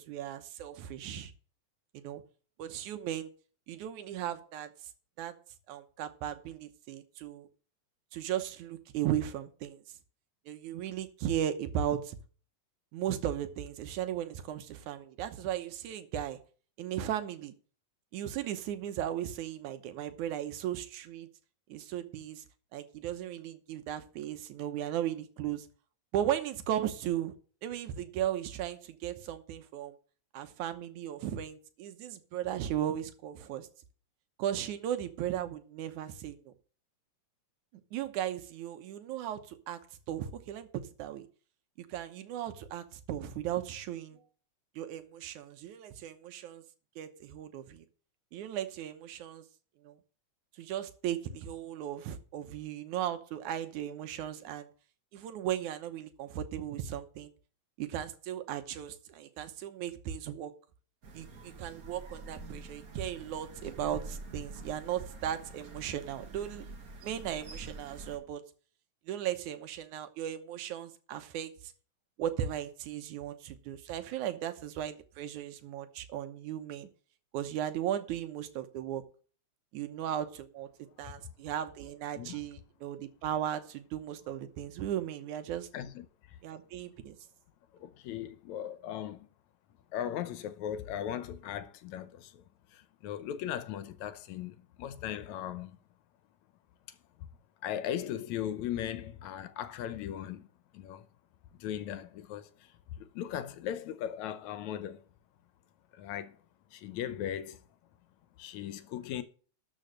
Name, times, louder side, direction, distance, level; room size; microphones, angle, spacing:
voice 1, 0.0-1.3 1.9-2.2 2.6-3.3 3.7-4.7 5.2-5.4 5.7-7.5 8.1-9.8 10.5-12.2 12.9-16.4 16.8-17.5 18.1-21.3 21.7-22.4 22.7-25.7 26.1-27.3 27.6-30.0 30.3-33.7 34.4-36.5 37.9-39.8 40.1-41.3 41.8-44.2 44.8-46.6 47.0-47.8 48.3-49.4 49.8-50.0 50.6-54.7 55.1-57.3 57.8-60.5 61.1-66.7 67.0-68.4 69.1-71.5 72.2-76.9 77.3-79.0 79.7-80.7 81.0-85.7 86.4-87.2, right 11 dB, 80° right, 2.5 m, -36 dB
sound 1, 61.0-68.2, right 2 dB, 40° right, 1.3 m, -47 dB
voice 2, 85.7-86.4 87.7-89.3 89.9-92.4 92.7-95.8 96.9-97.0 97.6-100.5 100.7-101.1 101.6-102.7 103.0-105.0 105.9-106.4 106.7-107.6 108.4-109.2, left 10 dB, 75° left, 2.1 m, -38 dB
12.5 x 5.3 x 6.4 m
omnidirectional pair, 3.4 m